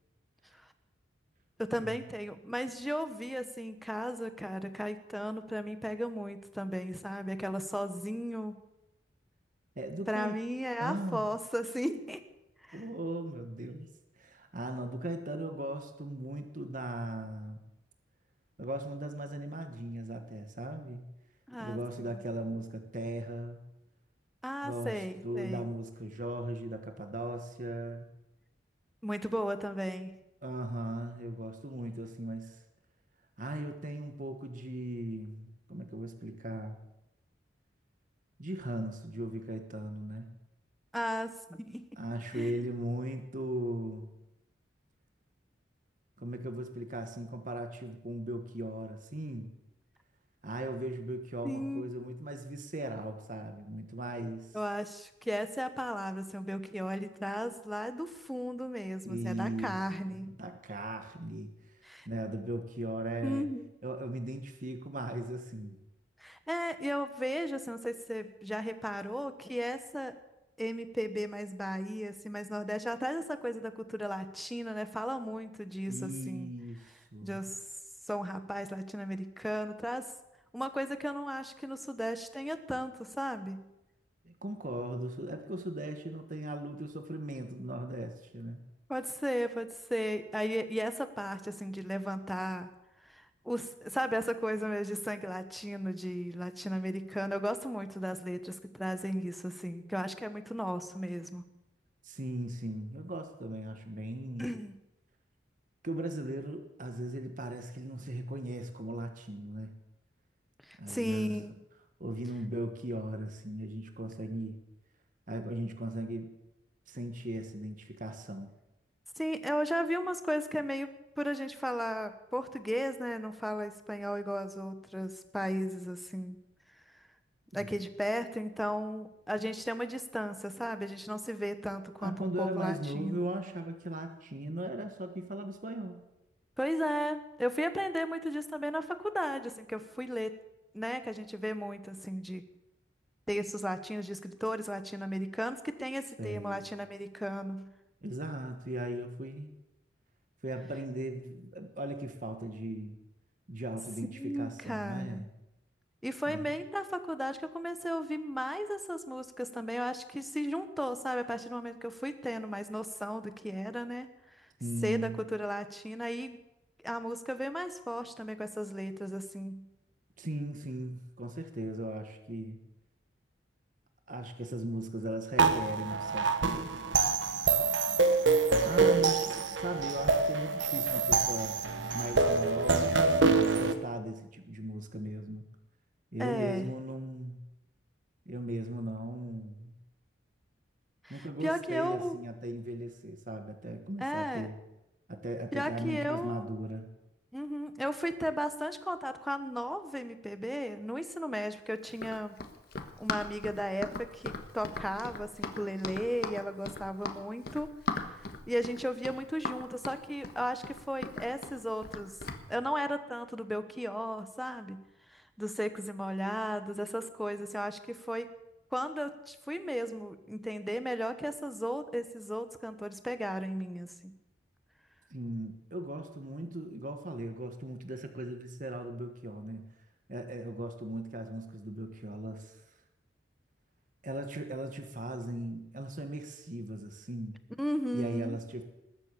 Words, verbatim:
Eu também tenho, mas de ouvir assim em casa, cara, Caetano pra mim pega muito também, sabe? Aquela sozinho, É, do pra mim é a Caetano. fossa, assim. Oh, meu Deus. Ah, não, do Caetano eu gosto muito da. Eu gosto muito das mais animadinhas até, sabe? Eu Ah, gosto sim. daquela música Terra, Ah, sei, gosto da sei. música Jorge, da Capadócia. Muito boa também. Aham, eu gosto muito, assim, mas. Ah, eu tenho um pouco de. Como é que eu vou explicar? De ranço de ouvir Caetano, né? Ah, sim. Acho ele muito. Como é que eu vou explicar assim, comparativo com o Belchior, assim? Ah, eu vejo o Belchior uma Sim. coisa muito mais visceral, sabe? Muito Eu mais. acho que essa é a palavra, assim, o Belchior, ele traz lá do fundo mesmo, assim, é da Isso, carne. da carne, né? Do Belchior é. Uhum. Eu, eu me identifico mais, assim. É, e eu vejo, assim, não sei se você já reparou, que essa M P B mais Bahia, assim, mais Nordeste, ela traz essa coisa da cultura latina, né? Fala muito disso, assim, Isso. de eu sou um rapaz latino-americano, traz uma coisa que eu não acho que no Sudeste tenha tanto, sabe? Concordo. É porque o Sudeste não tem a luta e o sofrimento do Nordeste, né? Pode ser, pode ser. Aí, e essa parte, assim, de levantar, os, sabe, essa coisa mesmo de sangue latino, de latino-americano, eu gosto muito das letras que trazem isso, assim, que eu acho que é muito nosso mesmo. Sim, sim. Eu gosto também, acho bem. Que o brasileiro, às vezes, ele parece que ele não se reconhece como latino, né? Às vezes, Sim, ouvindo um Belchior, assim, a gente consegue, a a gente consegue sentir essa identificação. sim, eu já vi umas coisas que é meio por a gente falar português, né? Não fala espanhol igual as outros países, assim, daqui de perto, então a gente tem uma distância, sabe? A gente não se vê tanto Ah, quanto um quando eu era povo mais novo, eu latino. achava que latino era só quem falava espanhol. Pois é, eu fui aprender muito disso também na faculdade, assim, que eu fui ler, né? Que a gente vê muito, assim, de textos latinos, de escritores latino-americanos que tem esse termo Sei. latino-americano. Exato, e aí eu fui, fui aprender. Olha que falta de, de Sim, autoidentificação, cara. né? E foi bem na faculdade que eu comecei a ouvir mais essas músicas também. Eu acho que se juntou, sabe? A partir do momento que eu fui tendo mais noção do que era, né? Ser da Sim, cultura latina, aí a música veio mais forte também com essas letras, assim. sim, sim, com certeza. Eu acho que acho que essas músicas elas requerem um certo. Ah, eu, sabe, eu acho que é muito difícil uma pessoa mais nova gostar desse tipo de música mesmo. Eu mesmo É. não, eu mesmo não, nunca Pior que gostei assim eu. até envelhecer, sabe? Até começar a É. ter, até a ter Pior já a que mente mais eu. madura. Uhum. Eu fui ter bastante contato com a nova M P B no ensino médio, porque eu tinha uma amiga da época que tocava assim ukulele e ela gostava muito. E a gente ouvia muito junto, só que eu acho que foi esses outros. Eu não era tanto do Belchior, sabe? Dos Secos e Molhados, essas coisas. Assim, eu acho que foi quando eu fui mesmo entender melhor que essas ou- esses outros cantores pegaram em mim, assim. Sim, eu gosto muito, igual eu falei, eu gosto muito dessa coisa visceral do Belchior, né? É- é, eu gosto muito que as músicas do Belchior, elas, elas te, elas te fazem, elas são imersivas, assim, e aí elas Uhum. te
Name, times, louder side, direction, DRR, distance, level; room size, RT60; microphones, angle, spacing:
voice 1, 1.6-8.5 10.1-12.2 12.6-12.8 14.9-15.0 21.5-22.2 24.4-25.6 29.0-30.2 40.9-41.3 41.6-41.8 42.3-42.5 51.4-51.8 54.5-60.3 61.8-62.1 63.2-63.6 66.2-70.1 70.6-76.5 77.2-77.6 78.1-80.1 80.5-83.7 88.9-92.7 93.1-101.4 104.4-104.7 110.7-111.5 119.2-120.9 121.2-126.4 127.5-133.3 136.6-140.3 140.7-142.4 143.3-147.7 154.2-155.2 156.0-164.1 164.4-164.5 164.8-166.4 166.8-169.7 186.2-186.7 191.0-192.2 194.0-194.5 195.5-196.5 197.3-202.3 203.0-207.7 208.5-212.1 212.5-214.8 215.1-218.3 218.7-224.1 237.6-238.4, equal, ahead, 9 dB, 1.0 m, -35 dB
voice 2, 9.8-10.4 10.8-11.2 12.7-13.9 14.2-17.6 18.6-21.1 21.6-23.6 24.6-28.1 30.4-32.6 33.4-36.8 38.4-40.3 42.0-44.1 46.2-49.5 50.4-54.5 59.0-59.8 60.1-61.5 62.0-63.5 63.8-65.8 75.9-77.4 84.2-88.6 102.0-104.5 105.8-109.7 110.8-111.4 112.0-114.6 115.3-116.3 116.9-118.5 127.6-127.7 132.0-136.1 146.2-146.6 148.0-149.5 150.4-153.0 153.5-155.3 156.3-156.5 164.6-165.2 170.2-172.6 174.1-176.8 178.6-181.6 181.9-185.5 186.1-187.4 188.3-189.8 191.1-194.5 195.1-196.9 225.1-229.6 230.1-232.6 234.0-237.4 237.9-238.6, right 1 dB, 45° right, 7 dB, 1.3 m, -38 dB
sound 1, 175.4-183.7, right 4 dB, 80° right, 1.3 m, -26 dB
Run, 201.9-212.4, left 3 dB, 55° left, 1.3 m, -38 dB
20.0 x 8.2 x 8.3 m, 0.92 s
head